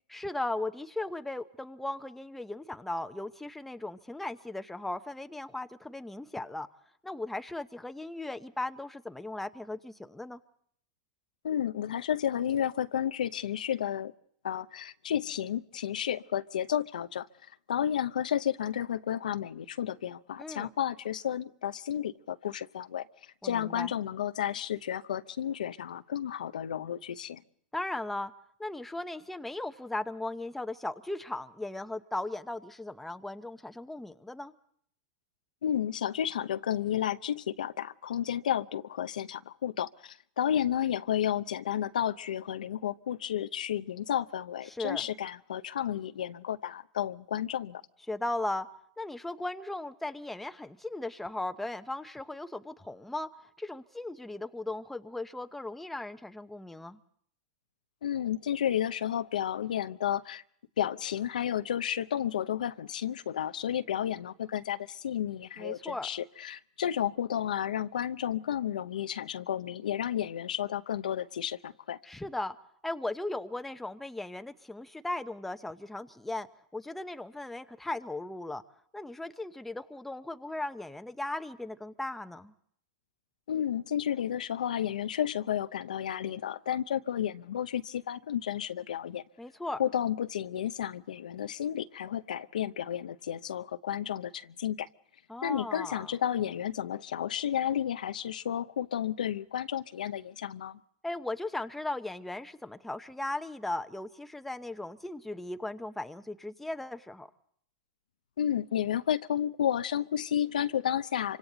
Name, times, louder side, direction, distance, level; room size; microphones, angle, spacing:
voice 1, 0.1-6.7 7.0-10.4 20.4-20.7 23.4-23.9 27.7-28.3 28.6-34.5 44.7-45.0 48.1-48.7 49.0-53.3 53.6-57.0 65.6-66.1 72.0-72.6 72.8-76.5 76.7-78.6 78.9-82.5 89.4-89.8 95.3-96.1 101.0-107.3, left 2 dB, 5° left, 0.9 m, -37 dB
voice 2, 11.4-14.1 14.4-17.3 17.7-23.0 23.4-27.4 35.6-47.8 58.0-60.4 60.8-72.0 83.5-89.2 89.8-94.9 95.4-100.8 108.4-111.4, left 10 dB, 90° left, 0.7 m, -32 dB
27.5 x 25.0 x 4.0 m
hypercardioid pair, 125°, 4 cm